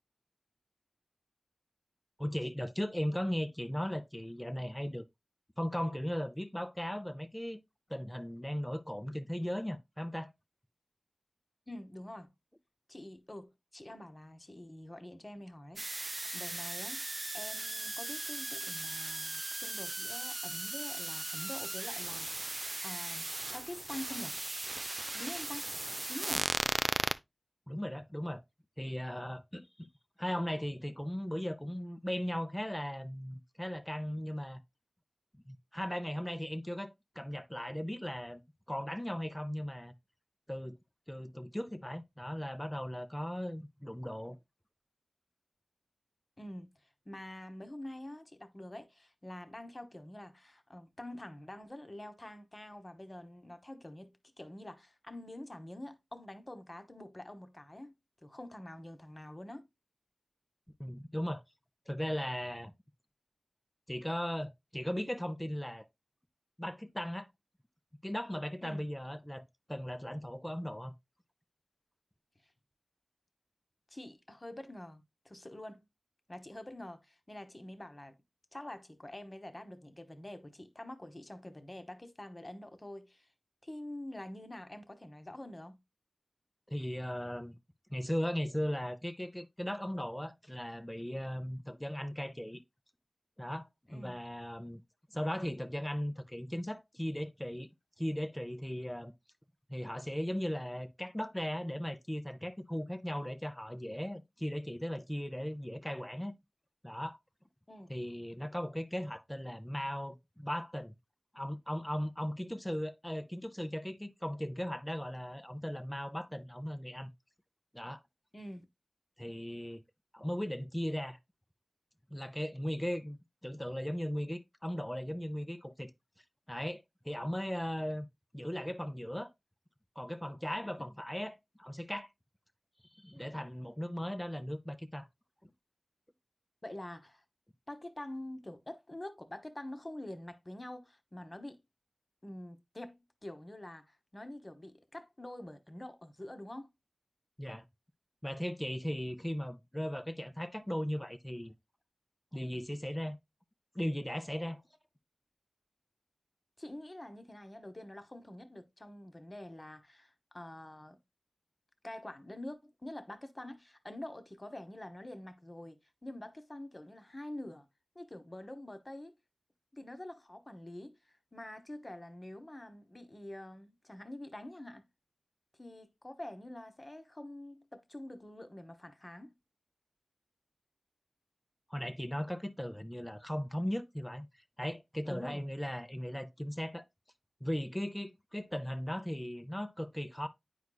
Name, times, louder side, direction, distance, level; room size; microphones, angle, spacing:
voice 1, 2.2-5.0 5.6-7.6 7.9-10.3 27.7-28.4 28.8-29.9 30.2-34.6 35.5-38.4 38.7-39.9 40.5-40.8 41.1-44.4 60.8-61.4 61.9-62.7 63.9-65.9 66.6-67.3 68.0-70.9 86.7-87.6 87.9-92.6 93.4-94.8 95.1-97.7 98.0-99.1 99.7-106.3 106.8-107.2 107.9-110.9 111.3-117.1 117.7-118.0 119.2-119.8 120.1-121.2 122.1-125.9 126.5-128.1 128.3-129.3 130.0-132.1 132.9-135.1 135.4-135.5 147.4-147.6 148.2-151.5 152.3-153.2 153.7-154.6 181.7-184.3 184.6-186.8 187.4-190.3, equal, 10° left, 0.6 m, -37 dB
voice 2, 11.7-12.3 12.9-17.0 17.3-23.2 23.5-24.4 25.1-25.7 26.1-26.5 46.4-46.7 47.1-57.9 58.2-59.7 68.6-68.8 73.9-75.8 76.3-78.1 78.5-83.3 83.6-85.8 93.9-94.2 107.7-107.9 118.3-118.7 130.8-130.9 136.6-137.2 137.7-141.6 142.2-143.8 144.1-146.7 156.6-161.0 161.8-167.6 167.9-169.1 169.7-171.0 171.3-174.8 175.6-179.3 185.1-185.4, left 1 dB, 35° left, 1.0 m, -46 dB
sound 1, 15.8-27.2, right 2 dB, 45° right, 0.3 m, -37 dB
9.3 x 4.8 x 2.2 m
wide cardioid pair, 45°, 0 cm